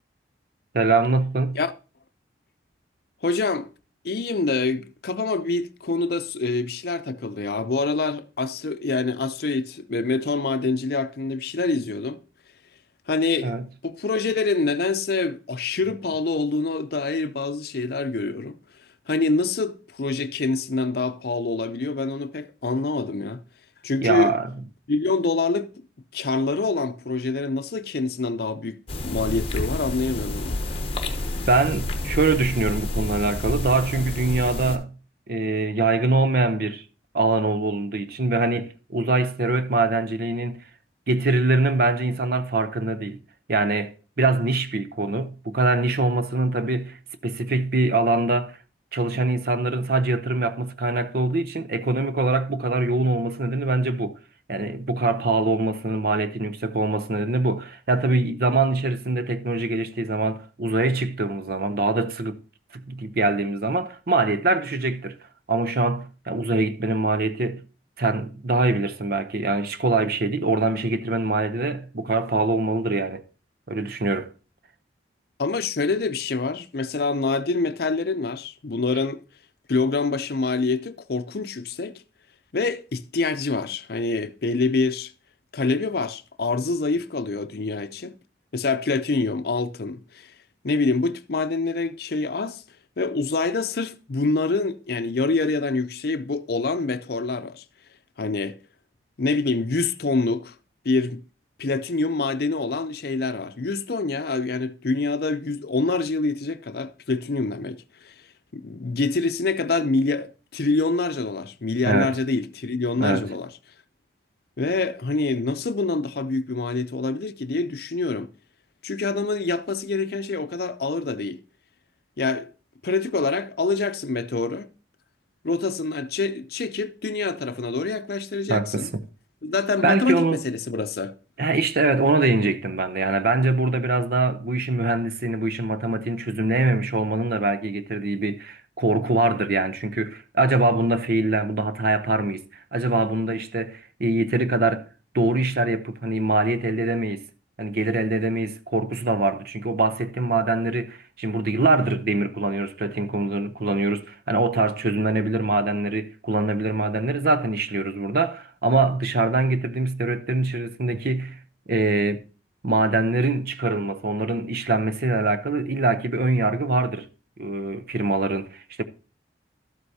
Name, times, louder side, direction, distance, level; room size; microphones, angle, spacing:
voice 1, 0.7-1.6 13.4-13.6 24.0-24.5 31.5-34.9 35.3-36.8 37.1-40.6 41.1-43.2 43.5-47.0 47.2-48.6 48.9-54.2 54.5-62.4 62.7-65.2 65.5-67.6 68.0-73.2 73.7-74.3 111.8-112.1 113.0-113.2 128.5-129.0 129.8-130.4 131.4-142.4 142.7-144.9 145.1-147.2 147.6-161.4 161.7-162.2 162.6-167.1 167.4-168.8, right 2 dB, 55° right, 0.7 m, -23 dB
voice 2, 3.2-3.7 4.0-12.2 13.1-13.5 13.8-18.6 19.1-23.4 23.8-24.3 24.9-25.9 26.1-30.6 75.4-79.2 79.7-82.0 82.5-85.1 85.5-88.1 88.5-90.3 90.6-92.6 93.0-97.6 98.2-98.6 99.2-100.5 100.8-101.2 101.6-108.1 108.5-113.5 114.6-118.3 118.8-121.4 122.2-122.5 122.8-124.7 125.4-128.9 129.4-131.1, left 3 dB, 60° left, 0.6 m, -26 dB
sound 1, 28.9-34.8, left 1 dB, 30° left, 1.0 m, -29 dB
12.5 x 7.9 x 2.8 m
head